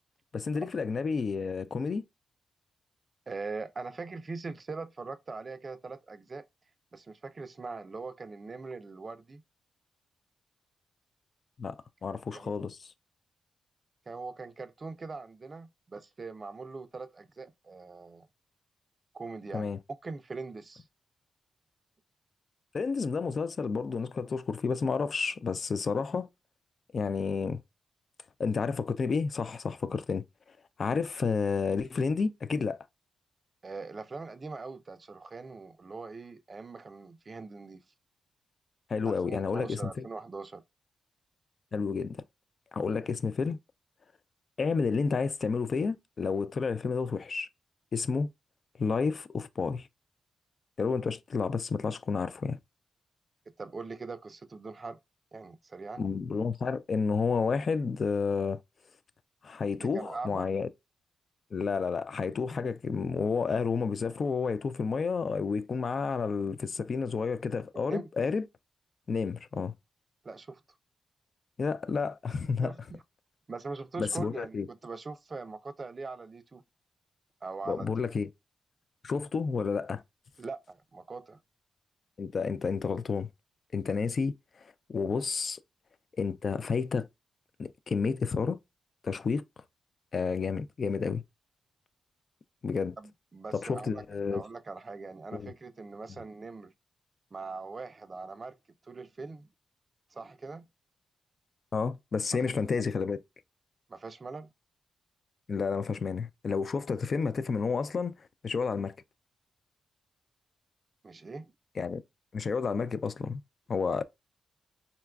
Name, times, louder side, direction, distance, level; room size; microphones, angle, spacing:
voice 1, 0.3-2.0 11.6-12.9 19.5-19.8 22.7-26.3 26.9-27.6 28.4-30.2 30.8-32.8 38.9-40.1 41.7-42.2 42.7-43.6 44.6-47.5 47.9-48.3 48.8-49.9 50.8-52.6 56.0-58.6 59.4-60.7 61.5-68.5 69.1-69.7 71.6-72.7 74.0-74.7 77.7-78.3 79.0-80.0 82.2-83.3 83.7-84.3 84.9-85.6 86.2-87.1 87.6-88.6 89.0-89.4 90.1-91.2 92.6-93.0 93.5-94.4 95.3-95.5 101.7-103.2 105.5-108.9 111.8-112.0 112.3-113.4 113.7-114.0, left 5 dB, 55° left, 0.4 m, -30 dB
voice 2, 3.3-6.4 6.9-9.4 12.3-12.5 14.1-18.3 19.1-19.7 20.0-20.8 33.6-37.8 39.1-40.6 53.6-55.0 55.3-56.0 59.8-60.5 67.9-68.0 70.2-70.6 72.6-73.0 73.5-76.6 77.4-77.9 80.4-81.4 93.0-94.0 94.3-96.7 97.3-98.6 98.8-99.5 100.1-100.7 102.4-102.5 103.9-104.5 111.0-111.5 113.9-114.0, right 4 dB, 40° right, 0.4 m, -41 dB
3.8 x 2.3 x 2.2 m
cardioid pair, 70°, 0 cm